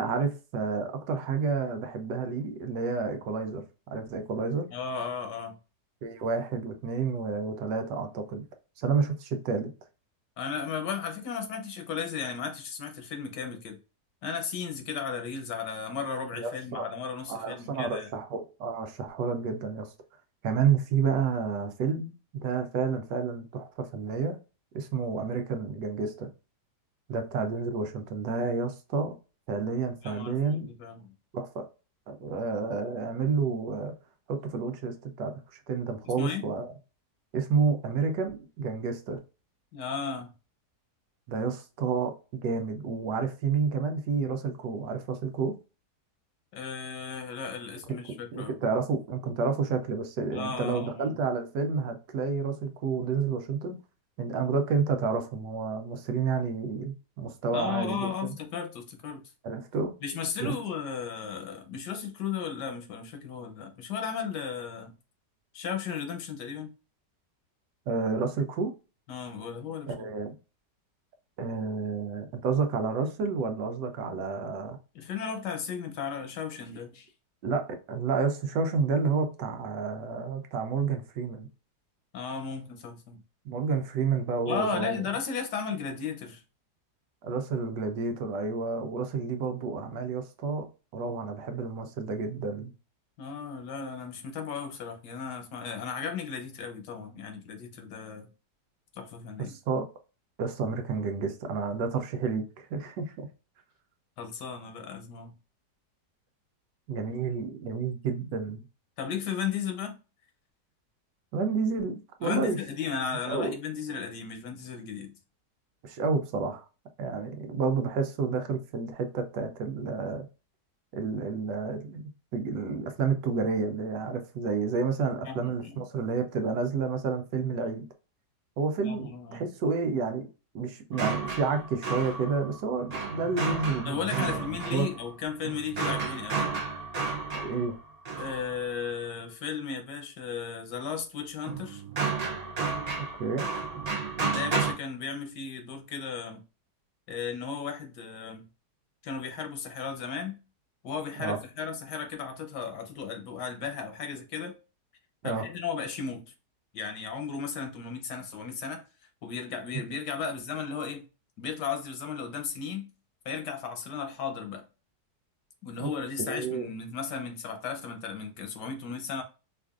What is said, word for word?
عارف آه، اكتر حاجه بحبها ليه اللي هي ايكولايزر، عارف زي ايكولايزر. اه اه اه. في واحد واثنين و- وثلاثه اعتقد، بس انا ما شفتش التالت. انا ما بقول على فكره ما سمعتش ايكولايزر، يعني ما عدتش سمعت الفيلم كامل كده. انا سينز كده على ريلز، على مره ربع يا الفيلم، على اسطى مره نص آه، يا فيلم اسطى انا كده يعني. ارشحه ارشحه لك جدا يا اسطى. كمان في بقى فيلم ده فعلا فعلا تحفه فنيه، اسمه امريكان جانجستا. ده بتاع دينزل واشنطن ده يا اسطى، فعليا لا ما اعرفوش فعليا ده فعلا. تحفه. آه، اعمل له آه، حطه في الواتش ليست بتاعتك، مش هتندم اسمه خالص. ايه؟ اسمه امريكان جانجستا. اه ده يا اسطى جامد. وعارف في مين كمان؟ في راسل كرو، عارف راسل كرو؟ آه، لا الاسم ممكن مش فاكره ممكن أوي. تعرفه ممكن تعرفه شكل، بس اه انت لو اه. دخلت على الفيلم هتلاقي راسل كرو ودينزل واشنطن. انت انا متأكد انت هتعرفهم، هو ممثلين يعني اه مستوى عالي اه اه، جدا. افتكرته افتكرته. عرفته؟ مش مثله يس. آه، مش راسل كرو ده ولا لا؟ مش مش فاكر هو ولا لا، مش هو اللي عمل شاوشن ريدمشن تقريبا؟ آه راسل كرو. اه ولا هو ولا مش هو؟ آه آه انت قصدك على راسل ولا قصدك على؟ الفيلم اللي هو بتاع السجن بتاع شاوشن ده. لا لا، يس شوشنج ده اللي هو بتاع آه بتاع مورجان فريمان. اه ممكن، صح صح. مورجان فريمان بقى وهو اه لا، ده صغير. راسل يست عمل جلاديتر. راسل جلاديتور، ايوه. وراسل ليه برضه اعمال يا اسطى روعه، انا بحب الممثل ده جدا. اه لا لا، انا مش متابعه قوي بصراحه يعني. انا اسمع، انا عجبني جلاديتر قوي طبعا، يعني جلاديتر ده تحفه فنيه. قصه قصه امريكان جانجست، انا ده ترشيحي ليك. خلصانه بقى اسمعه. جميل جميل جدا. طب ليك في فان ديزل بقى؟ فان ديزل فان والله ديزل مش القديم، انا مش انا رايي قوي. فان ديزل القديم مش فان ديزل الجديد. مش قوي بصراحه، يعني برضه بحسه داخل في الحته بتاعت ال ال ال ال الافلام التجاريه، اللي هي عارف زي زي مثلا اه الافلام اللي في مصر اللي هي بتبقى نازله مثلا فيلم العيد. هو اه فيلم اه. تحسه ايه يعني، مش يعني في عك شوية كده، بس هو ده اللي بينزل طب اقول يجيب لك على فيلمين ليه بطولات. او كام فيلم ليه كده عجبوني قوي. ايه؟ آه فيلم يا باشا، ذا لاست ويتش هانتر. اوكي. ده يا باشا كان بيعمل فيه دور كده، آه ان هو واحد، آه كانوا بيحاربوا الساحرات زمان، وهو بيحارب اه ساحرة ساحرة كده، عطتها عطته قلب قلبها او حاجة زي كده. فبحيث اه ان هو بقاش يموت، يعني عمره مثلا ثمانمائة سنه سبعمائة سنه، وبيرجع بي- بيرجع بقى بالزمن اللي هو ايه، بيطلع قصدي بالزمن اللي قدام سنين، فيرجع في عصرنا الحاضر بقى. وان هو اوكي. لسه عايش من من مثلا من سبعة آلاف تمنية آلاف، من سبعمائة ثمانمائة سنه،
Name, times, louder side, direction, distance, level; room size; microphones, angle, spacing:
voice 1, 0.0-4.7 6.0-8.4 8.8-9.7 16.4-16.9 17.3-19.9 20.4-24.4 24.7-26.3 27.1-29.2 29.5-30.7 31.3-31.6 32.1-34.0 34.3-36.7 37.3-39.2 41.3-42.1 42.4-45.6 47.9-48.0 48.3-53.8 54.2-58.3 59.4-59.9 60.4-60.5 67.9-68.7 69.9-70.3 71.4-74.8 77.4-81.5 83.4-85.0 87.2-92.7 99.5-99.9 100.4-103.3 106.9-108.6 111.3-112.6 113.3-113.6 115.8-116.6 117.0-120.3 120.9-122.0 122.3-127.8 128.6-130.3 130.5-134.4 134.7-134.9 137.3-137.8 143.2-143.5 151.2-151.4 155.2-155.4 165.8-165.9 166.2-166.7, right 5 dB, 90° right, 1.3 m, -30 dB
voice 2, 4.7-5.6 10.4-13.8 14.2-18.1 30.0-31.1 36.2-36.4 39.7-40.3 46.5-48.6 50.3-51.2 57.5-59.2 60.0-65.0 65.5-66.7 69.1-70.1 74.9-77.1 82.1-83.2 84.5-86.4 93.2-98.3 99.0-99.5 104.2-105.3 109.0-110.0 112.2-115.1 125.3-125.8 128.8-129.5 133.8-136.5 138.2-141.8 144.3-146.4 147.1-148.5 149.0-150.4 150.8-154.5 155.2-156.3 156.7-158.8 159.2-161.0 161.4-162.9 163.2-164.6 165.6-169.2, left 6 dB, 80° left, 1.4 m, -35 dB
sound 1, 130.9-138.7 141.5-144.7, right 4 dB, 55° right, 0.4 m, -32 dB
4.7 x 2.5 x 2.4 m
omnidirectional pair, 1.8 m